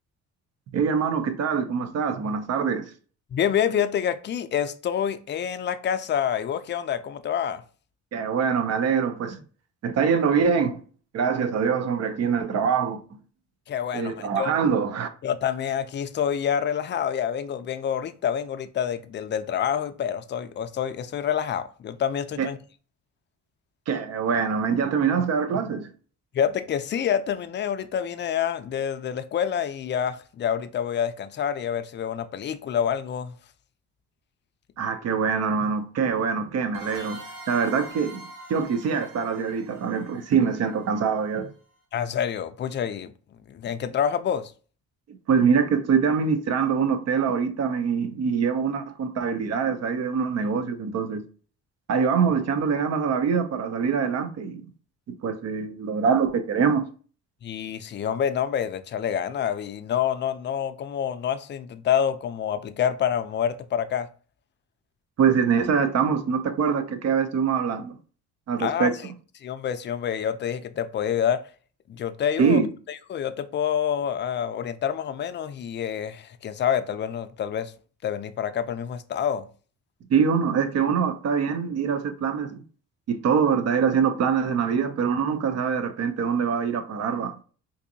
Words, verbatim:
Hey hermano, ¿qué tal? ¿Cómo estás? Buenas tardes. Bien, bien, fíjate que aquí estoy en la casa. ¿Y vos qué onda? ¿Cómo te va? Qué bueno, me alegro, pues me está yendo bien. Gracias a Dios, hombre, aquí en el trabajo, Qué bueno, eh, man. Yo, trabajando. yo también aquí estoy ya relajado. Ya vengo, vengo ahorita, vengo ahorita de- del del trabajo, pero estoy, estoy, estoy relajado. Yo también estoy Qué, tranquilo. qué bueno, man, ¿ya terminaste de dar clases? Fíjate que sí, ya terminé. Ahorita vine ya de, de la escuela y ya, ya ahorita voy a descansar y a ver si veo una película o algo. Ah, qué bueno, hermano, qué bueno, qué me alegro. La verdad que yo quisiera estar así ahorita también, porque sí me siento cansado ya. Ah, en serio, pucha, ¿y en qué trabajas vos? Pues mira que estoy de administrando un hotel ahorita, men, y, y llevo unas contabilidades ahí de unos negocios, entonces ahí vamos echándole ganas a la vida para salir adelante y, y pues eh, lograr lo que queremos. Y sí, hombre, no, hombre, de echarle ganas. Y no, no, no, ¿cómo no has intentado como aplicar para moverte para acá? Pues en esa estamos, ¿no te acuerdas que aquella vez estuvimos hablando al Ah, respecto? sí, sí, hombre, sí, hombre, yo te dije que te podía ayudar. Yo te ayudo, yo Sí, te ayudo, yo te puedo ah, orientar más o menos y eh, quién sabe, tal vez no, tal vez te venís para acá para el mismo estado. sí, uno, es que uno está bien ir a hacer planes y todo, ¿verdad? Ir haciendo planes en la vida, pero uno nunca sabe de repente dónde va a ir a parar, va.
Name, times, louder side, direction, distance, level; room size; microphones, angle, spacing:
voice 1, 0.7-2.9 8.1-9.4 9.8-10.8 11.1-13.0 13.9-15.1 22.4-22.5 23.9-25.9 34.8-38.2 38.5-41.5 45.3-51.2 51.9-54.6 55.1-56.8 65.2-68.0 68.5-68.9 72.4-72.7 80.1-82.6 83.1-87.3, right 6 dB, 55° right, 0.6 m, -24 dB
voice 2, 3.3-7.6 13.7-14.5 15.2-22.6 26.3-33.3 41.9-43.1 43.5-44.5 57.4-64.1 68.6-69.1 69.4-71.5 71.9-72.6 72.9-77.7 78.0-79.5, left 8 dB, 40° left, 0.4 m, -27 dB
sound 1, 36.7-41.2, right 1 dB, 75° right, 1.4 m, -44 dB
3.7 x 2.6 x 2.7 m
cardioid pair, 90°, 30 cm